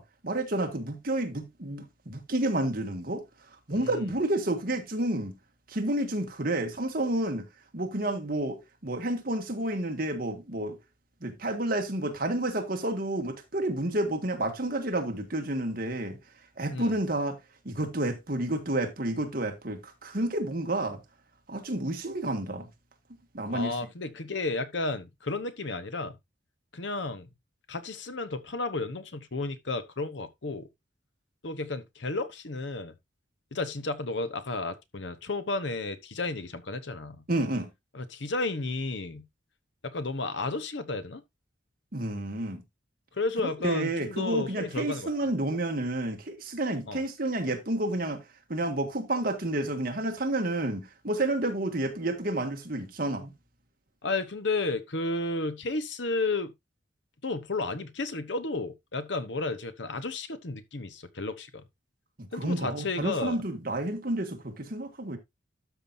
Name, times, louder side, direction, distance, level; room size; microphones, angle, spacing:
voice 1, 0.0-3.2 3.7-5.3 5.7-7.5 7.7-10.8 11.2-16.2 16.6-17.4 17.6-21.0 21.5-22.7 23.3-23.7 37.3-37.7 41.9-42.6 43.4-48.2 48.5-53.3 62.2-65.2, right 1 dB, 50° right, 1.7 m, -30 dB
voice 2, 3.7-4.1 16.7-16.9 23.5-26.1 26.7-27.3 27.7-30.7 31.4-32.9 33.5-37.2 37.9-39.2 39.8-41.2 43.2-45.1 46.9-47.0 54.0-56.5 57.2-61.6 62.3-63.4, left 3 dB, 70° left, 1.0 m, -32 dB
12.5 x 5.9 x 2.6 m
head